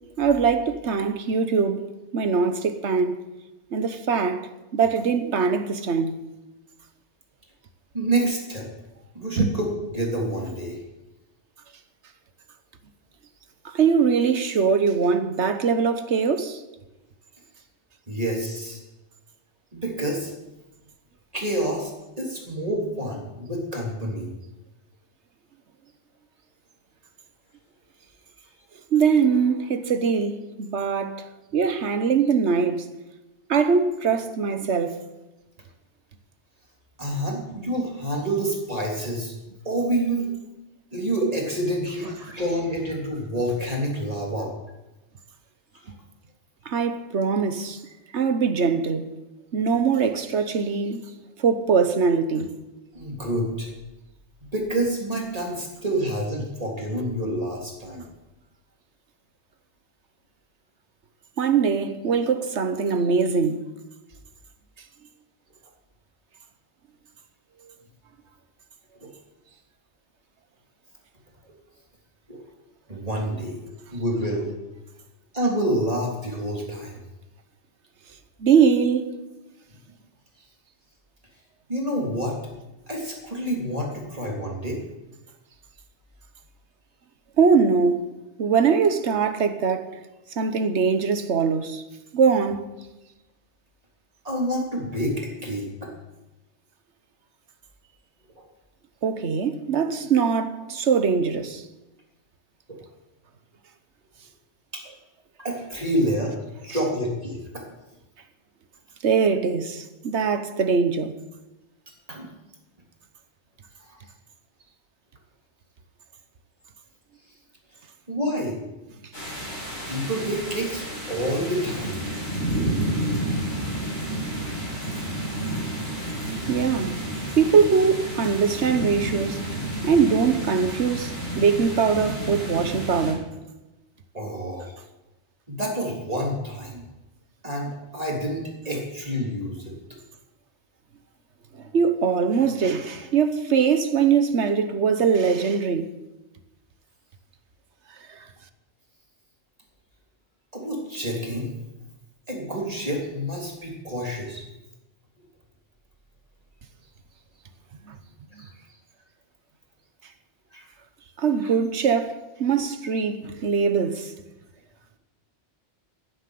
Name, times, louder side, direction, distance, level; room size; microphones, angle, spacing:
voice 1, 0.2-3.2 3.7-6.2 9.4-9.5 13.6-16.6 28.9-31.3 31.5-32.9 33.5-35.0 46.6-47.8 48.1-49.1 49.5-51.0 51.4-52.5 61.4-63.6 78.4-79.2 87.4-88.0 88.4-89.9 90.4-91.8 92.1-92.7 99.0-101.6 109.0-111.2 126.5-127.0 127.4-129.4 129.8-133.3 141.7-145.9 148.1-148.2 157.9-158.0 161.2-164.1, right 6 dB, 75° right, 1.4 m, -22 dB
voice 2, 7.9-8.7 9.1-10.8 18.1-18.8 19.7-20.3 21.3-21.9 22.2-24.3 37.0-39.3 39.6-40.3 40.9-44.5 52.9-53.7 54.5-58.0 69.0-69.1 72.3-72.4 72.9-73.6 73.9-74.5 75.3-76.9 81.7-82.4 82.9-84.8 94.2-95.9 102.7-102.8 104.7-104.8 105.4-106.3 106.6-107.6 112.1-112.3 113.9-114.0 118.1-118.6 119.9-122.0 134.1-134.7 135.5-136.8 137.4-139.7 150.5-151.5 152.3-154.4 158.4-158.5 160.5-160.7, right 1 dB, 35° right, 3.4 m, -28 dB
sound 1, 119.1-133.1, right 1 dB, 40° left, 6.7 m, -30 dB
11.5 x 10.0 x 9.5 m
omnidirectional pair, 1.2 m